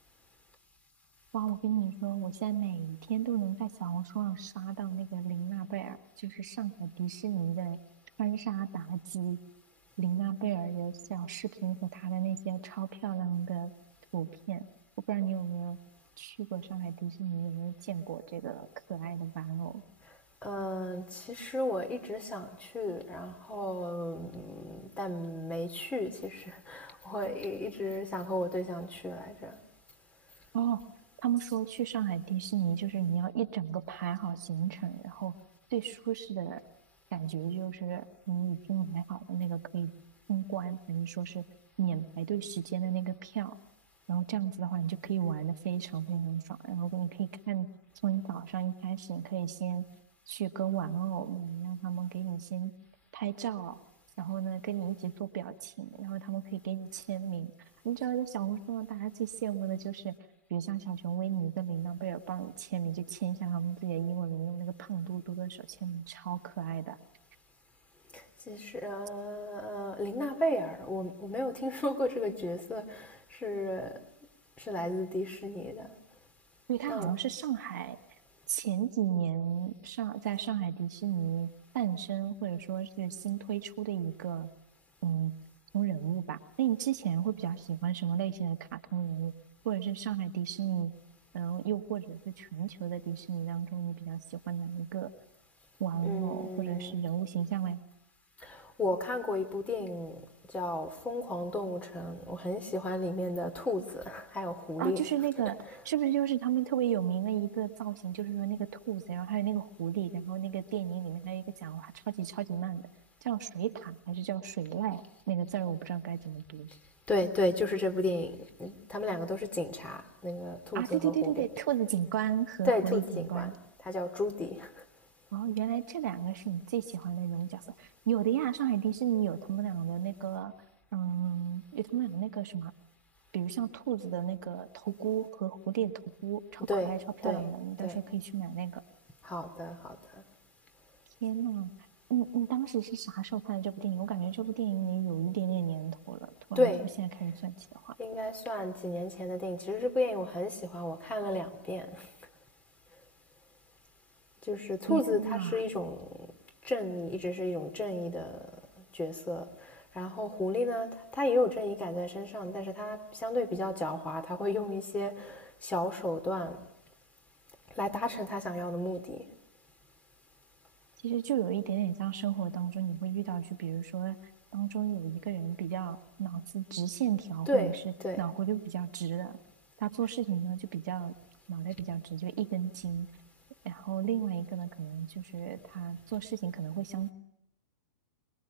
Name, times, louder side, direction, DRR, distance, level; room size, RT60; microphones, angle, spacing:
voice 1, 1.3-7.8 8.2-9.4 10.0-13.7 14.1-14.6 15.1-15.8 16.2-19.8 30.5-30.8 31.2-35.3 35.7-36.6 37.1-39.9 40.3-41.4 41.8-43.5 44.1-47.7 48.0-49.9 50.3-52.7 53.1-53.8 54.2-57.5 57.8-60.2 60.5-67.0 76.7-78.0 78.5-81.5 81.7-84.5 85.0-85.3 85.7-89.3 89.6-90.9 91.3-95.1 95.8-97.8 104.8-112.9 113.2-116.7 120.7-123.5 125.3-130.5 130.9-132.7 133.3-138.8 141.2-141.7 142.1-146.7 147.0-148.0 154.9-155.6 171.0-174.2 174.5-179.4 179.8-181.1 181.5-183.1 183.6-187.1, right 10 dB, 70° right, 6 dB, 1.9 m, -33 dB
voice 2, 20.4-29.6 68.1-74.0 74.6-76.0 76.9-77.2 96.0-97.0 98.4-100.2 100.5-105.1 105.6-105.8 117.1-121.5 122.6-124.8 136.7-137.0 137.2-137.5 137.8-138.0 139.2-140.0 146.5-146.9 148.0-152.1 154.4-156.3 156.6-158.5 158.8-166.6 167.7-169.2 177.4-177.7 178.0-178.3, left 1 dB, 15° left, 9 dB, 3.1 m, -34 dB
27.0 x 21.5 x 9.3 m, 0.80 s
hypercardioid pair, 130°, 10 cm